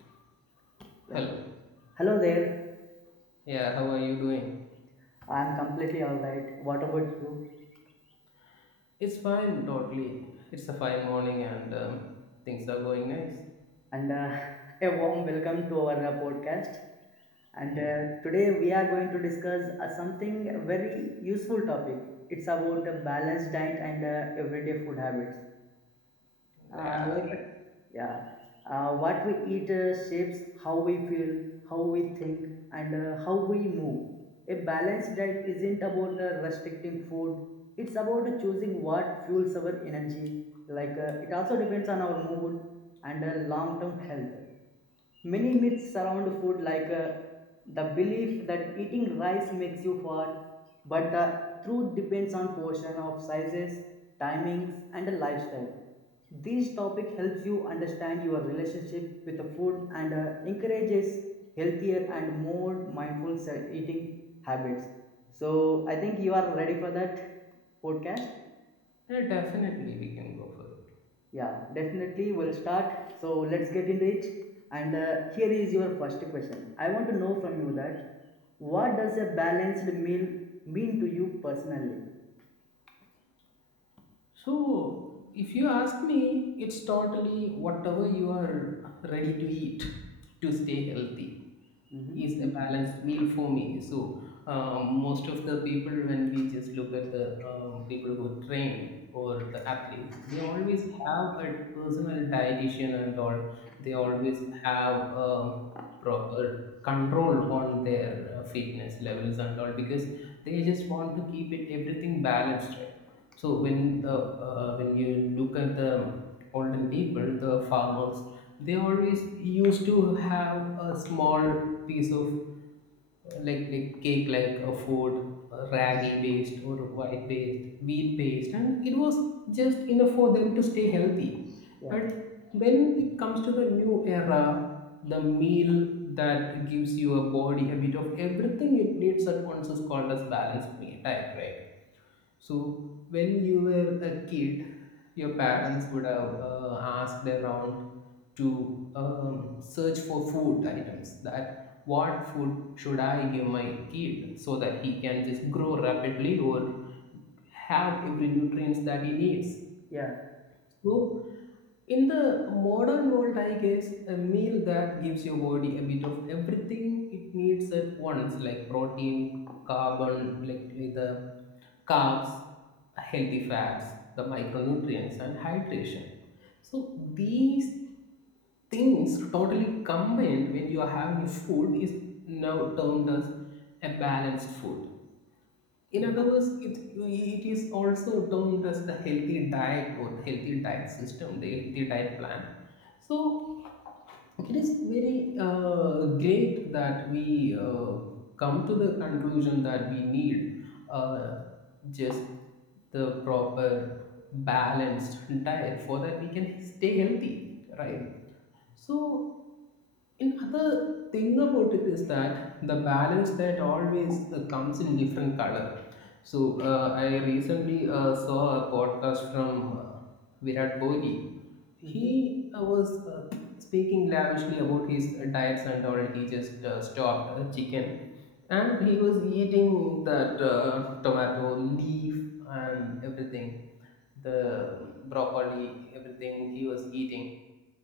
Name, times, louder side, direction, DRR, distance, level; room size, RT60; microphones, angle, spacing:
voice 1, 2.0-2.5 5.3-7.3 13.9-14.5 14.8-16.6 17.5-22.0 22.3-25.3 26.7-27.4 27.9-28.2 28.6-30.3 30.6-31.4 31.7-32.4 32.7-34.0 34.5-37.4 37.8-40.3 40.7-42.6 43.0-44.3 45.2-47.1 47.7-50.3 50.8-51.3 51.6-53.7 54.2-55.7 56.3-59.0 59.6-61.1 61.6-64.1 64.4-64.7 65.4-67.3 67.8-68.2 71.3-74.3 74.7-77.9 78.6-80.3 80.7-82.0 91.9-92.2 93.1-93.2 100.2-100.5 125.8-126.0 131.8-132.0 145.3-145.6 159.9-160.2 185.9-186.0 207.8-208.1 221.8-222.2, left 1 dB, ahead, 0 dB, 0.5 m, -30 dB
voice 2, 3.5-4.5 9.0-10.2 10.5-12.0 12.5-13.3 17.6-17.8 26.6-27.4 69.1-70.7 84.4-85.0 85.3-88.7 89.0-89.9 90.4-91.3 92.2-94.1 94.5-103.4 103.8-105.5 106.0-106.5 106.8-112.9 113.4-116.1 116.5-118.1 118.6-122.4 123.2-125.2 125.5-129.2 129.5-131.3 131.9-132.1 132.5-134.6 135.0-141.5 142.5-142.7 143.1-144.7 145.2-147.7 148.4-148.7 148.9-151.5 151.9-154.2 154.5-156.7 157.5-159.4 160.8-161.1 161.9-169.3 169.7-171.2 171.9-172.2 173.0-173.8 174.2-176.0 176.7-177.7 178.7-182.0 182.3-183.3 183.8-184.8 185.9-192.4 193.1-193.7 194.1-198.0 198.4-200.4 200.9-201.4 201.8-202.2 202.9-206.6 206.8-207.4 207.7-208.0 208.9-209.2 210.2-220.0 220.4-221.2 221.9-223.4 223.7-227.9 228.5-232.2 232.4-233.5 234.2-237.2, left 4 dB, 80° left, 3 dB, 0.6 m, -29 dB
4.1 x 2.5 x 2.6 m, 1.1 s
hypercardioid pair, 45°, 47 cm